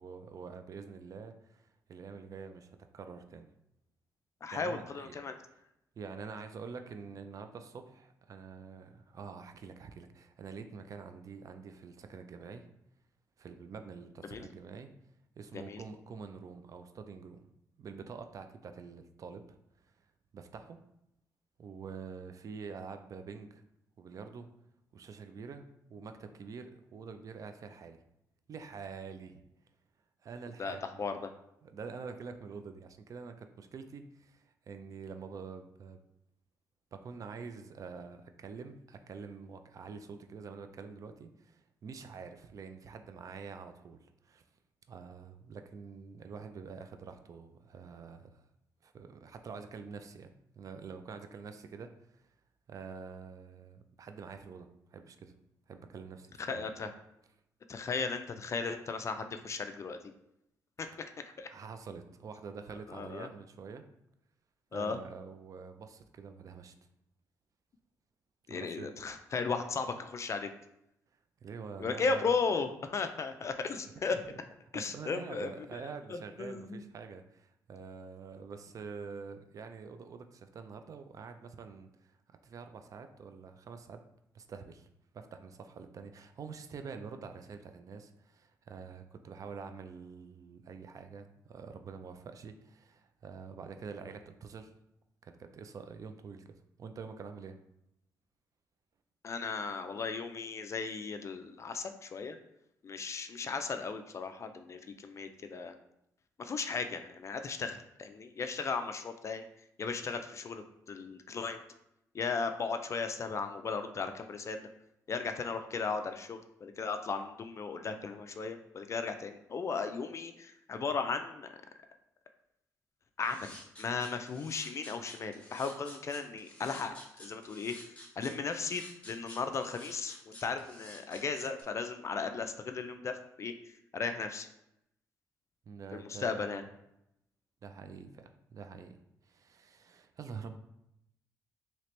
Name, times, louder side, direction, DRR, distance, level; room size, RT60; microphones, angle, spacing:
voice 1, 0.0-3.5 4.5-5.2 6.0-12.7 13.4-14.9 15.4-17.5 17.8-19.6 20.3-20.8 21.6-23.6 24.0-24.5 24.9-28.0 28.5-29.4 30.2-31.2 31.6-36.0 36.9-44.4 44.9-48.5 48.8-52.2 52.7-55.4 55.7-56.6 61.5-63.9 64.7-66.7 68.5-68.9 71.4-72.2 74.1-74.2 74.7-82.2 82.4-84.1 84.3-84.9 85.1-94.7 95.2-97.6 135.7-136.6 137.6-139.0 139.2-140.6, right 5 dB, 50° right, 8 dB, 0.4 m, -46 dB
voice 2, 4.4-5.3 14.3-14.4 15.5-15.8 30.6-31.3 56.4-56.9 57.7-60.1 60.8-61.5 62.9-63.3 64.7-65.0 68.5-70.5 71.8-74.2 74.7-75.8 76.1-76.8 99.2-102.4 102.8-105.7 106.4-109.4 109.8-111.6 112.1-114.6 115.1-121.5 123.2-127.8 128.2-133.5 133.9-134.5 135.9-136.6, left 4 dB, 45° left, 8 dB, 0.3 m, -36 dB
sound 1, 123.2-131.6, left 1 dB, 15° left, 1.2 m, -51 dB
2.9 x 2.9 x 3.1 m, 0.81 s
cardioid pair, 70°, 7 cm